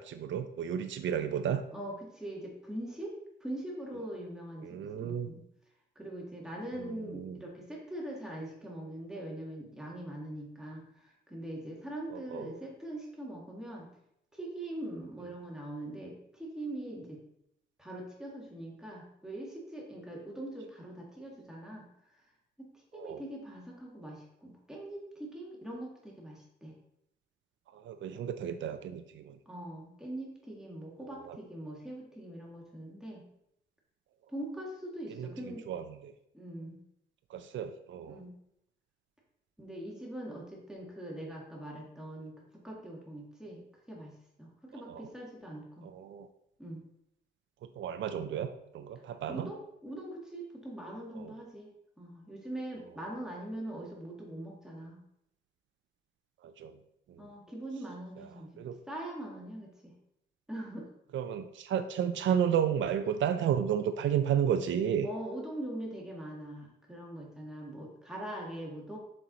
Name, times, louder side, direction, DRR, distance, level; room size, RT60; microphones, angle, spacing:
voice 1, 0.0-1.6 4.6-5.3 6.8-7.4 12.1-12.5 22.9-23.2 27.7-29.4 31.1-31.4 35.2-35.3 35.7-36.1 37.3-38.2 44.9-45.1 45.8-46.3 47.8-48.5 48.7-49.5 51.2-51.3 56.4-56.7 58.6-58.8 61.1-65.1, right 8 dB, 85° right, 9 dB, 0.5 m, -32 dB
voice 2, 1.7-3.1 3.4-5.4 5.9-13.9 14.3-17.2 17.8-21.9 22.6-26.7 29.4-33.2 34.3-35.7 36.3-36.8 38.1-38.3 39.6-43.6 43.9-44.1 44.4-45.9 46.6-46.8 49.3-51.7 52.0-55.0 57.2-59.9 60.5-60.9 65.0-69.0, right 1 dB, 5° right, -2 dB, 1.6 m, -42 dB
7.2 x 4.5 x 4.0 m, 0.77 s
wide cardioid pair, 170°, 19 cm